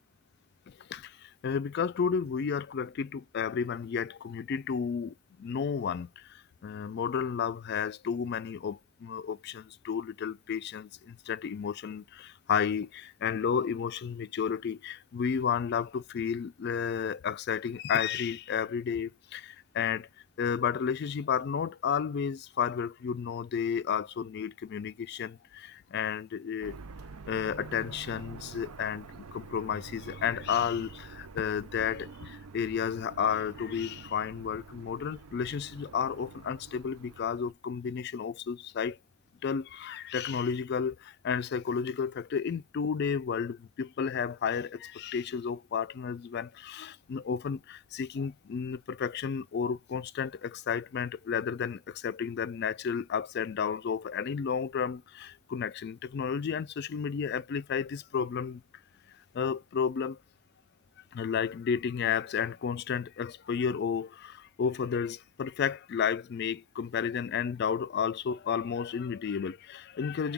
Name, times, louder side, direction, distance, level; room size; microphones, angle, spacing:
voice 1, 0.7-20.1 20.4-26.8 27.3-39.0 39.4-58.6 59.3-60.2 61.1-70.3, left 7 dB, 50° left, 0.3 m, -32 dB
sound 1, 26.6-37.5, right 4 dB, 85° right, 0.5 m, -47 dB
6.6 x 2.3 x 3.5 m
head